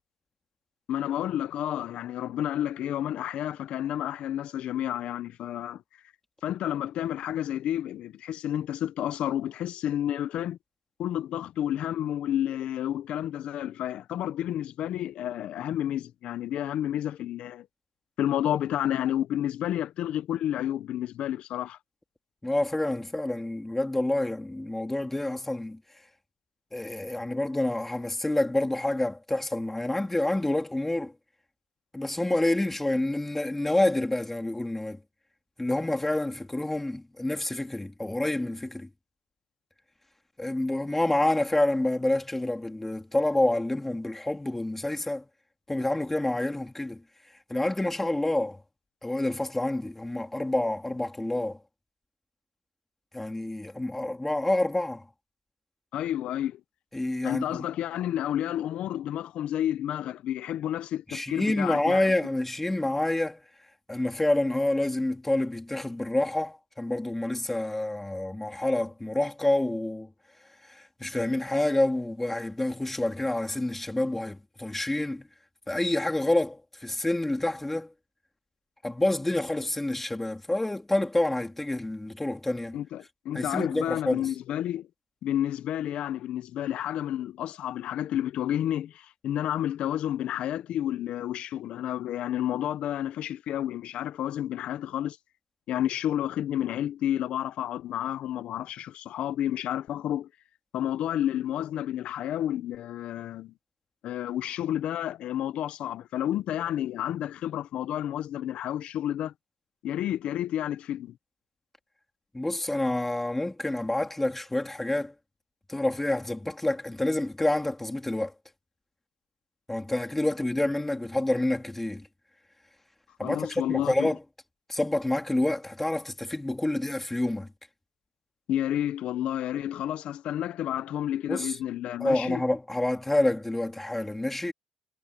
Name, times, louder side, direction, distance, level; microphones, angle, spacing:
voice 1, 0.9-5.8 6.4-10.6 11.0-17.7 18.2-21.8 55.9-56.6 57.2-62.1 82.7-84.9 85.2-95.2 95.7-100.3 100.7-103.5 104.0-109.3 109.8-111.2 123.2-124.2 128.5-132.4, left 11 dB, 65° left, 1.3 m, -30 dB
voice 2, 22.4-25.8 26.7-31.1 31.9-35.0 35.6-38.9 40.4-45.3 45.7-47.0 47.5-48.6 49.0-51.6 53.1-55.0 56.9-57.6 61.1-63.4 63.9-70.1 70.6-75.3 75.7-77.9 78.8-82.8 83.3-84.3 112.3-115.1 115.7-118.3 119.7-122.1 123.2-124.2 124.7-127.5 131.3-131.5 132.0-134.5, left 1 dB, 10° left, 3.4 m, -28 dB
supercardioid pair, 80°, 2 cm